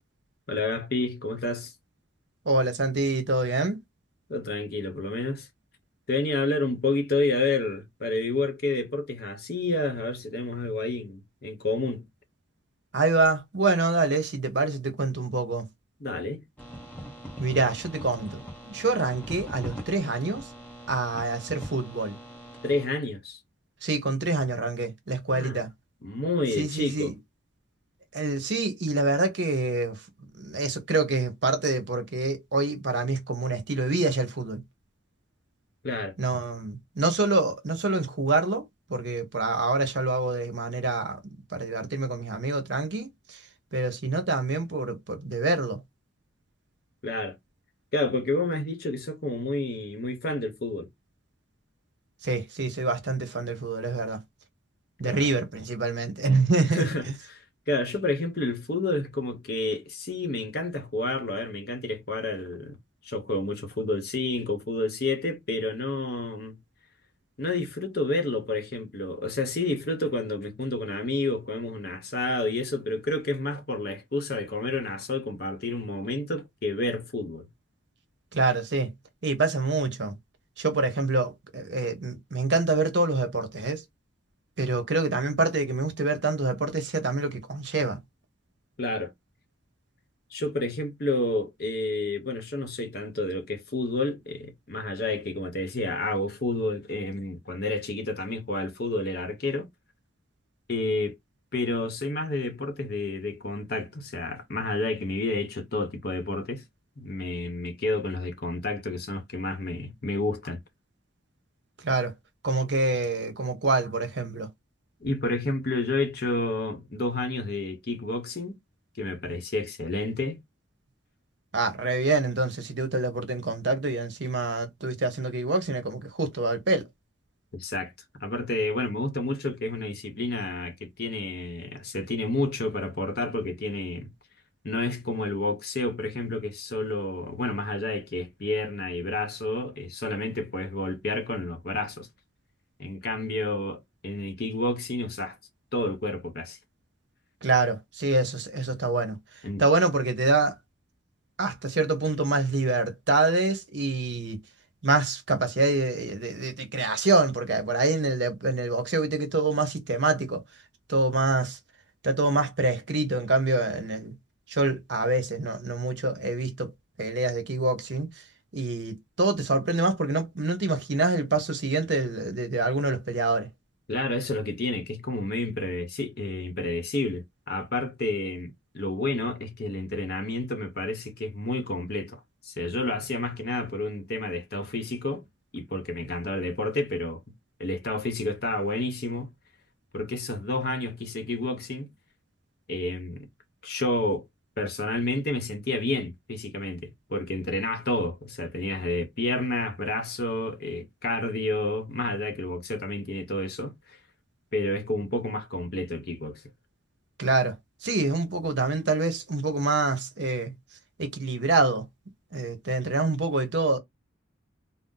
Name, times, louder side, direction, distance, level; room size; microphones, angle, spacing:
voice 1, 0.5-1.7 4.3-5.5 6.1-12.1 16.0-16.4 22.6-23.4 25.3-25.6 26.0-27.1 35.8-36.1 47.0-47.4 47.9-50.9 55.0-55.3 56.7-62.8 63.0-66.6 67.4-77.5 88.8-89.1 90.3-99.7 100.7-101.2 101.5-106.6 107.0-110.6 115.0-118.6 119.0-120.4 127.5-127.9 128.2-134.1 134.6-142.1 142.8-145.4 145.7-146.6 149.4-149.6 173.9-185.2 185.5-187.2 187.6-189.3 189.9-191.9 192.7-193.3 193.6-194.3 194.6-204.0 204.5-206.4, left 2 dB, 50° left, 0.8 m, -30 dB
voice 2, 2.4-3.8 12.9-15.7 17.4-20.5 20.9-22.2 23.8-25.7 26.6-27.1 28.1-30.0 30.4-34.6 36.2-38.6 38.9-41.2 41.5-43.4 43.7-45.8 52.2-54.2 55.0-56.9 78.3-78.9 79.2-80.2 80.6-83.8 84.6-88.0 111.8-112.1 112.4-114.5 121.5-126.9 147.4-149.2 149.6-150.5 151.4-154.4 154.8-160.4 160.9-161.6 162.0-164.1 164.5-166.7 167.0-168.1 168.5-173.5 207.2-207.6 207.8-210.5 211.0-211.8 212.3-213.8, right 3 dB, 60° right, 0.7 m, -26 dB
sound 1, 16.6-22.8, equal, 10° left, 0.7 m, -41 dB
2.6 x 2.0 x 3.7 m
head